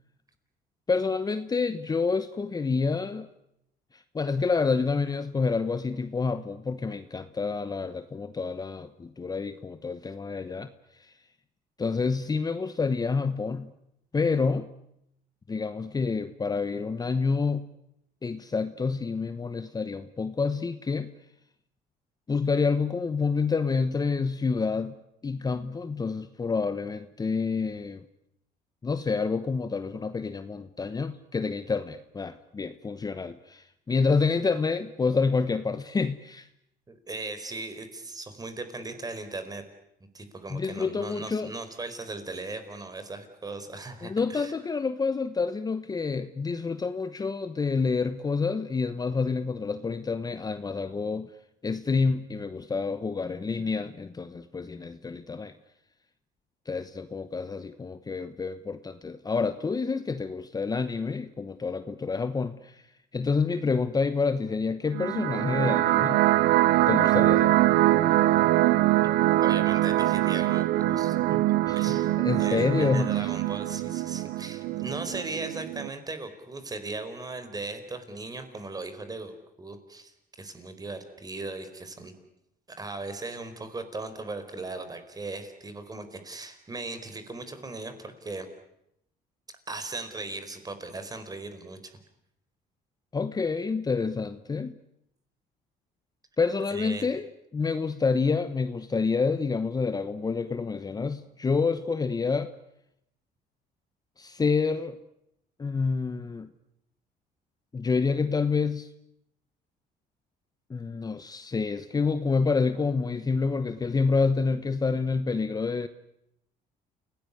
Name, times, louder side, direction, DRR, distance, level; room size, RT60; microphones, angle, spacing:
voice 1, 0.9-3.3 3.9-10.7 11.0-11.1 11.8-13.7 14.1-14.7 15.5-17.6 18.2-21.1 22.3-25.0 25.2-28.0 28.8-36.5 40.5-41.5 44.0-51.3 51.6-55.5 56.7-62.8 63.1-66.2 66.9-67.5 71.6-73.3 93.1-94.8 96.4-102.5 104.2-105.0 105.6-106.5 107.7-108.9 110.7-115.9, left 4 dB, 20° left, 11 dB, 1.0 m, -28 dB
voice 2, 36.9-39.6 40.1-44.5 69.4-71.2 71.5-79.3 79.6-80.1 80.4-82.1 82.8-88.5 89.7-91.8 96.7-97.0, right 3 dB, 20° right, 9 dB, 4.5 m, -38 dB
sound 1, 64.9-75.9, right 15 dB, 80° right, 1.0 m, -23 dB
29.0 x 17.5 x 9.9 m, 0.81 s
cardioid pair, 110°, 17 cm